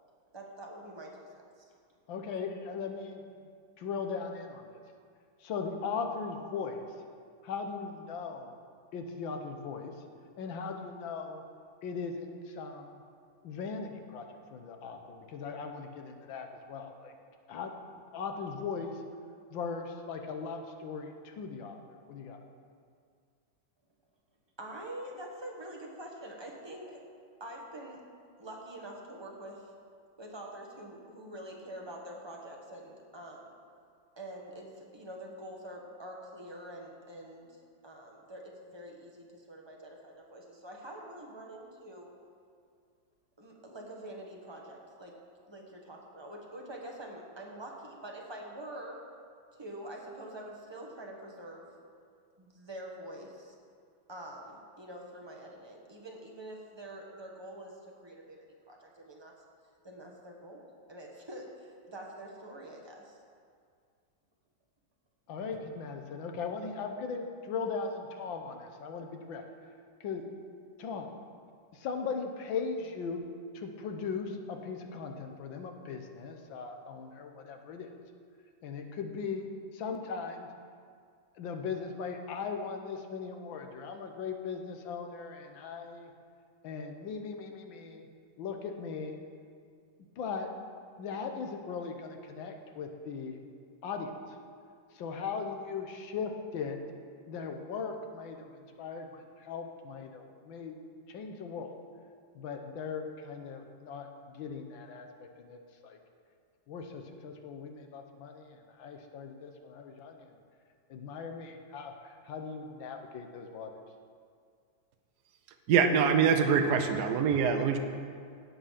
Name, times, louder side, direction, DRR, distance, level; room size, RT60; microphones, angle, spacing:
voice 1, 0.3-1.3 1.6-1.7 24.6-27.0 27.4-28.0 28.4-29.7 30.2-33.5 34.1-37.5 37.8-42.1 43.4-45.1 45.5-49.0 49.6-51.7 52.4-53.5 54.1-57.7 58.0-59.3 59.8-63.2, right 1 dB, 15° right, -1 dB, 1.2 m, -45 dB
voice 2, 2.1-3.3 3.8-4.8 5.4-6.8 7.4-8.6 8.9-9.9 10.4-11.4 11.8-13.0 13.4-17.1 17.5-17.7 18.1-19.0 19.5-22.4 65.3-69.4 70.0-70.2 70.8-71.1 71.7-73.2 73.5-77.9 78.6-80.5 81.4-86.1 86.6-88.1 88.4-89.2 90.2-90.5 91.0-93.4 93.8-94.1 94.9-96.8 97.3-100.8 101.1-101.7 102.4-106.0 106.7-110.3 110.9-113.8, left 5 dB, 80° left, 5 dB, 1.7 m, -39 dB
voice 3, 115.7-117.8, right 6 dB, 65° right, 6 dB, 1.2 m, -24 dB
16.5 x 5.6 x 5.8 m, 2.2 s
omnidirectional pair, 2.1 m